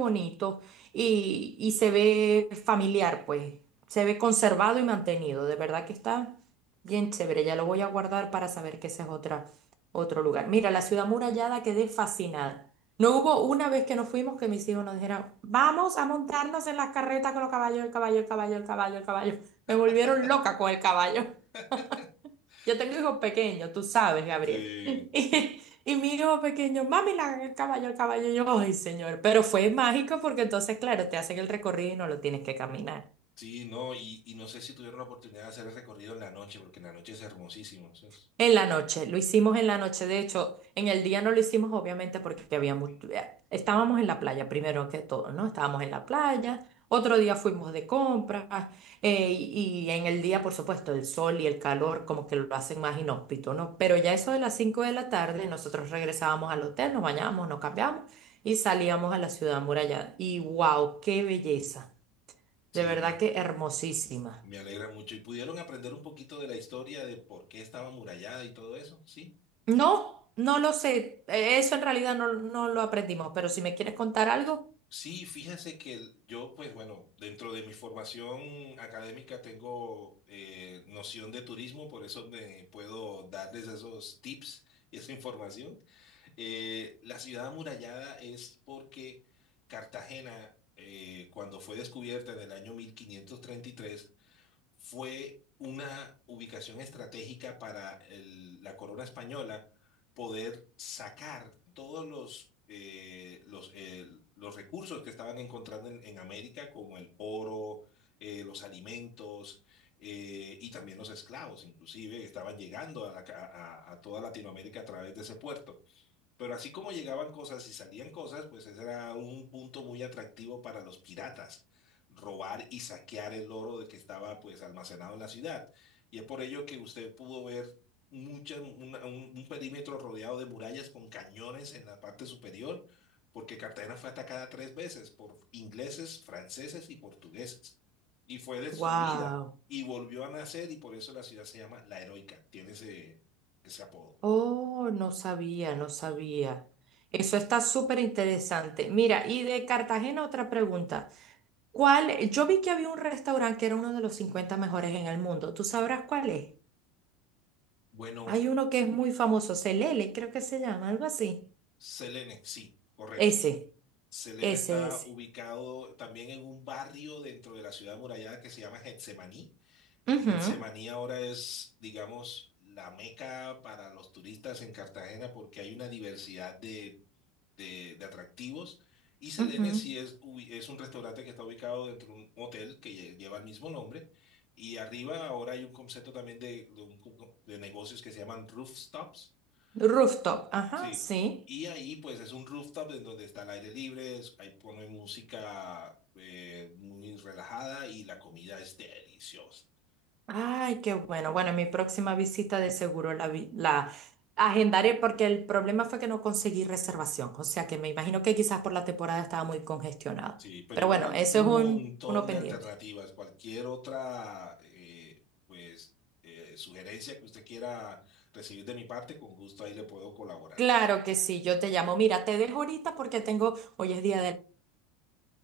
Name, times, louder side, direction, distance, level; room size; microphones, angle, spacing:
voice 1, 0.0-3.6 3.9-6.4 6.8-9.5 9.9-12.6 13.0-19.4 19.7-21.3 21.7-21.8 22.7-33.0 38.4-58.1 58.4-61.9 62.7-64.4 69.7-74.6 138.8-139.4 144.2-146.6 147.1-151.1 151.7-156.5 158.3-161.4 163.2-163.6 164.4-164.9 170.1-170.6 179.4-179.8 189.7-191.4 200.3-204.1 204.4-210.4 210.8-211.8 212.1-212.5 220.6-224.3, right 8 dB, 45° right, 1.0 m, -28 dB
voice 2, 22.5-22.8 24.4-25.1 33.4-38.3 62.7-63.2 64.4-69.3 74.4-74.5 74.9-90.5 90.8-95.3 95.6-99.6 100.2-116.1 116.4-127.7 128.1-133.1 133.3-137.7 138.3-139.3 139.7-143.1 143.6-144.1 157.9-158.3 161.8-162.7 163.0-163.2 164.1-176.9 177.6-189.3 189.6-189.8 190.8-191.0 191.5-199.6 210.4-215.1 215.5-215.9 216.2-220.6, left 6 dB, 60° left, 1.8 m, -43 dB
10.0 x 4.9 x 2.7 m
supercardioid pair, 120°, 0 cm